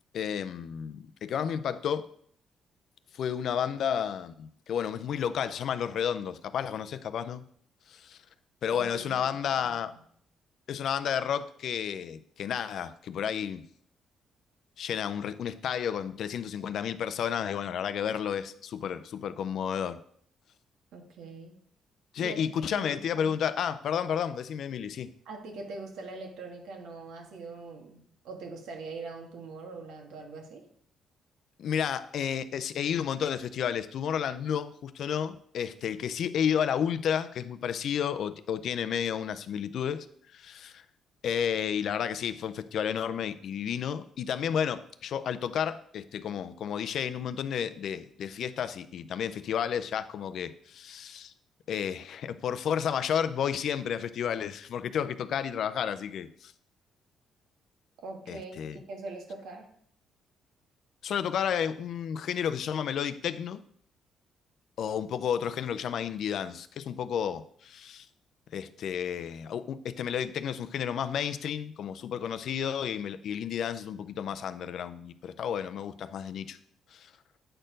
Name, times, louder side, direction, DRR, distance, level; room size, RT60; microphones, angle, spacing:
voice 1, 0.1-2.1 3.1-7.4 7.9-8.2 8.6-9.9 10.7-13.6 14.8-20.0 22.1-25.1 31.6-40.1 40.3-40.8 41.2-51.3 51.7-56.5 58.3-58.8 61.0-63.6 64.8-68.1 68.5-76.6 76.9-77.1, left 8 dB, 70° left, 12 dB, 0.5 m, -31 dB
voice 2, 8.7-10.0 20.9-21.5 22.2-22.4 22.7-23.3 25.2-30.7 58.0-59.7, right 3 dB, 80° right, 3 dB, 1.6 m, -43 dB
8.9 x 4.4 x 5.2 m, 0.63 s
cardioid pair, 95°, 0 cm